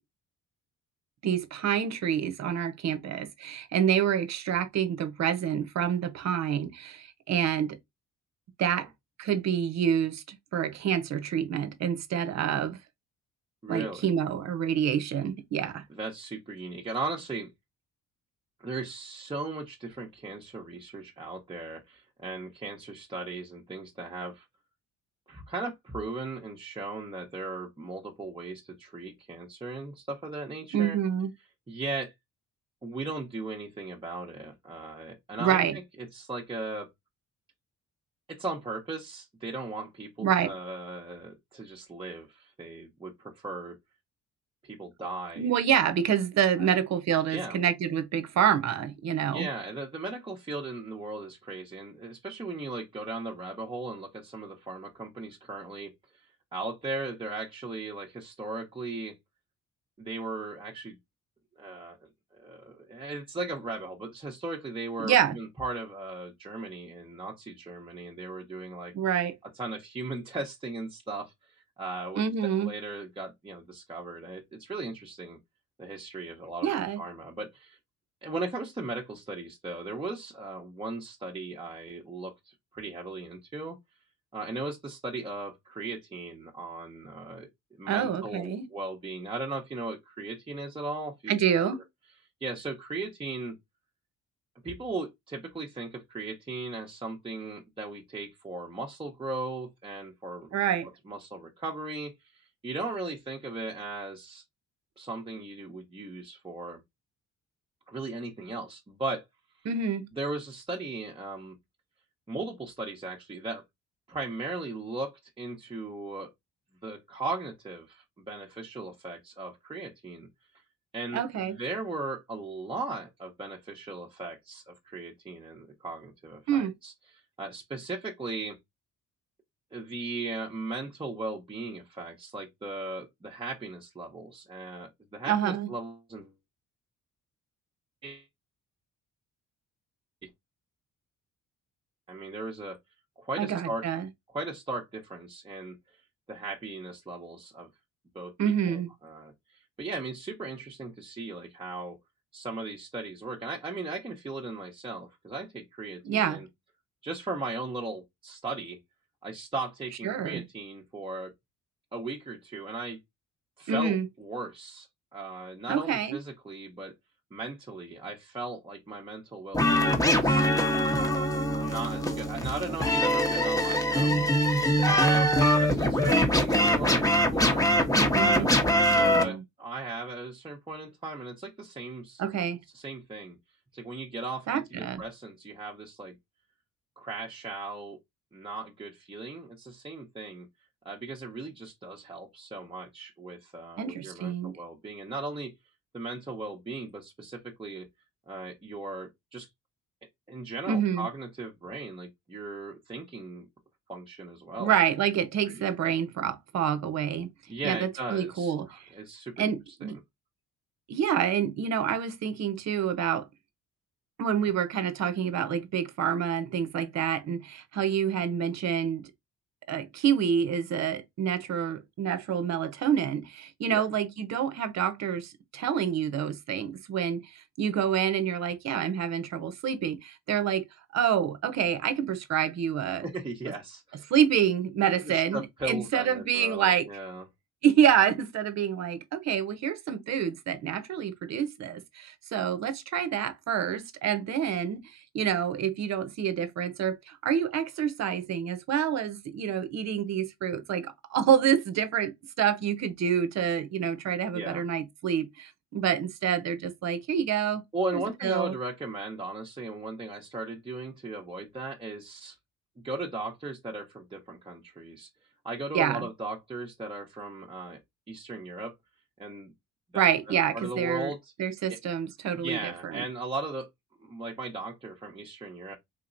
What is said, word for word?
these pine trees on our campus, and they were extracting the resin from the pine, and that could be used for a cancer treatment instead of, like, Really? chemo or radiation. Yeah. That's super unique, and honestly, there's so much different cancer research out there and cancer studies and things that have kind of proven and shown that there are multiple ways to treat cancer and stuff of that nature, Mhm. yet we don't do anything about it, uh, and I Right. think it's like a it's on purpose. They don't want people Right. to to just live. They would prefer people die. Well, yeah, because the Uh, medical field is yeah. connected with big pharma, you know? Yeah, and the the medical field in the world is crazy, and especially when you, like, go down the rabbit hole and look at some of the pharma companies currently out there, they're actually, like, historically, they were actually, uh uh, it's like a rabbit hole, but historically, they were Yeah. even part of, uh, Germany and Nazi Germany, and they were doing, like, Right. a ton of human testing and stuff, uh, which th Mhm. later got, you know, discovered, and it it's really interesting, the history of a lot of big Yeah. pharma, but and when it comes to medical studies, though, there was, uh, one study I looked pretty heavily into, uh, and it was the study of creatine on, uh, Oh, mental okay. well-being. I don't know if you know what creatine is at all, if I you've do. ever Yeah, so creatine people typically think of creatine as something that we take for muscle growth and for Right. mus muscle recovery. You don't really think of it as something you would use for really anything else, but Mhm. there was a study, um, multiple studies actually, that primarily looked into the cognitive beneficial effects of creatine, and Okay. there were a lot of beneficial effects of creatine and the cognitive Hmm. effects. Uh, specifically, the uh, mental well-being effects, like the the happiness levels, uh, the happiness Uh-huh. levels in I mean, there was a quite I a stark gotcha. quite a stark difference in the happiness levels of both people, Mhm. uh, but yeah, I mean, super interesting to see, like, how some of these studies work, and I I mean, I can feel it in myself 'cause I take creatine, Yeah. and just for my own little study, I stopped taking Sure. creatine for a week or two, and I felt Mhm. worse, uh, not only Okay. physically, but mentally. I felt like my mental well-being was not as good, and I don't know if you've ever been on, like, um, antidepressants or anything before Mhm. but I have at a certain point in time, and it's like the same s Okay. it's the same thing. It's like when you get off Gotcha. antidepressants, you have this, like, crash out, not good feeling. It's the same thing, uh, because it really just does help so much with, uh, with your mental Interesting. well-being, and not only the mental well-being, but specifically, uh, your just i in general, Mhm. cognitive brain, like, your thinking function as well Right, like, it takes the pretty brain fro fog away. Yeah, Yeah, it that's really does. cool, It's super and y interesting. yeah, and, you know, I was thinking too about when we were kinda talking about, like, big pharma and things like that, and how you had mentioned, uh, kiwi is a natural natural melatonin. You Yeah. know, like, you don't have doctors telling you those things when you go in and you're like, "Yeah, I'm having trouble sleeping." They're like, "Oh, okay, I can prescribe you a a Yes. a sleeping Just medicine," shove pills instead down of your being throat, like yeah. Yeah, instead of being like, "Okay, well, here's some foods that naturally produce this, so let's try that first, and then, you know, if you don't see a difference or are you exercising as well as, you know, eating these fruits?" Like, all this different stuff you could do to, you know, try to have a Yeah. better night's sleep, but instead, they're just like, "Here you go. Well, and Here's a one thing I would pill." recommend, honestly, and one thing I started doing to avoid that is go to doctors that are from different countries. I go to a lot Yeah. of doctors that are from, uh, Eastern Europe and that Right, that yeah, part of 'cause the their world. their Y system's totally Yeah, different. and a lot of the like, my doctor from Eastern Europe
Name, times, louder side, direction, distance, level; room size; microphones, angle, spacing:
voice 1, 1.2-7.8 8.6-8.9 9.2-12.8 13.7-15.8 30.7-31.3 35.4-35.8 40.2-40.5 45.4-49.5 65.0-65.3 68.9-69.4 72.2-72.7 76.6-77.0 87.9-88.7 91.3-91.8 100.5-100.9 109.7-110.1 121.1-121.6 126.5-126.7 135.3-135.7 143.4-144.1 148.4-148.9 156.0-156.4 160.0-160.4 163.7-164.1 165.7-166.2 177.9-178.5 178.9-179.4 182.2-182.6 184.5-185.0 193.8-194.5 200.7-201.1 204.6-207.3 207.6-208.8 209.4-210.0 210.9-213.3 214.2-219.1 219.7-230.6 230.9-233.1 234.1-236.9 237.6-257.6 257.9-258.5 265.7-266.1 269.9-271.1 271.4-273.0, right 9 dB, 60° right, 0.8 m, -27 dB
voice 2, 13.6-14.1 15.9-17.5 18.6-24.4 25.3-31.0 31.7-32.1 32.8-36.9 38.3-43.8 44.6-45.5 46.6-46.8 47.3-47.6 49.3-55.9 56.5-59.2 60.0-61.0 61.6-62.0 62.3-68.9 69.5-71.3 71.8-72.2 72.6-75.4 75.8-76.7 77.0-77.8 78.2-83.8 84.3-91.3 91.7-91.8 92.4-93.6 94.6-100.6 101.1-104.4 105.0-106.8 107.9-109.2 110.2-111.5 112.3-113.6 114.1-116.3 116.8-120.3 120.9-128.6 129.7-136.3 138.0-138.3 140.2-140.3 142.1-142.8 143.2-143.8 144.3-145.7 146.3-147.7 148.1-152.0 152.3-156.5 157.0-158.8 159.2-161.3 161.9-163.0 163.6-164.9 165.1-166.9 167.3-170.5 171.6-174.4 175.1-177.6 178.1-178.5 178.9-182.2 182.7-183.4 183.7-186.1 187.0-188.0 188.3-190.5 190.8-195.5 195.9-197.9 198.3-199.5 200.3-203.5 203.9-204.7 205.4-205.6 207.5-209.5 209.8-210.0 223.7-223.9 233.0-234.1 235.0-237.3 254.3-254.6 257.7-262.4 262.8-265.1 265.4-267.8 268.1-268.7 269.2-269.5 269.9-271.3 271.7-271.8 272.4-273.7 274.0-275.7, right 3 dB, 15° right, 0.9 m, -37 dB
sound 1, 169.5-179.2, equal, 10° left, 1.0 m, -23 dB
4.0 x 2.9 x 2.5 m
cardioid pair, 90°, 30 cm